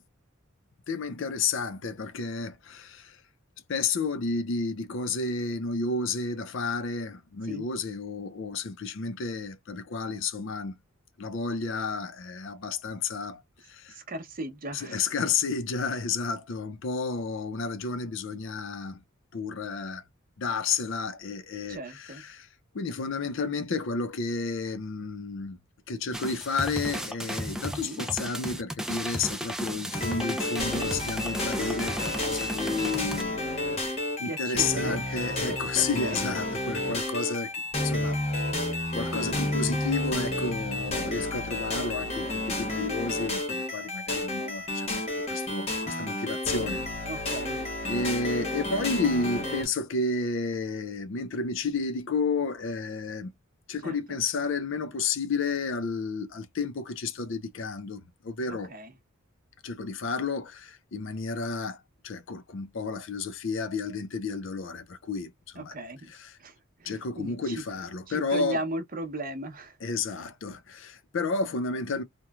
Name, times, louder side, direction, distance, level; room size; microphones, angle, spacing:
voice 1, 0.9-3.2 3.7-10.7 11.2-13.4 13.7-14.0 14.7-19.0 19.3-20.0 20.4-22.5 22.7-25.6 25.9-33.3 34.2-37.5 37.8-38.6 38.9-46.8 47.9-53.3 53.7-58.7 59.6-65.7 66.1-66.4 66.8-68.6 69.8-72.0, left 4 dB, 65° left, 0.5 m, -31 dB
voice 2, 13.9-15.1 21.7-22.2 27.8-28.0 34.2-36.2 36.7-37.0 47.0-47.6 53.8-54.2 58.5-58.9 65.6-66.1 66.4-66.5 66.8-67.6 68.1-69.8, right 1 dB, 40° right, 0.7 m, -37 dB
sound 1, 26.1-33.2, right 1 dB, 5° right, 0.3 m, -34 dB
sound 2, 29.9-49.7, left 1 dB, 30° left, 0.9 m, -31 dB
3.0 x 2.1 x 2.3 m
head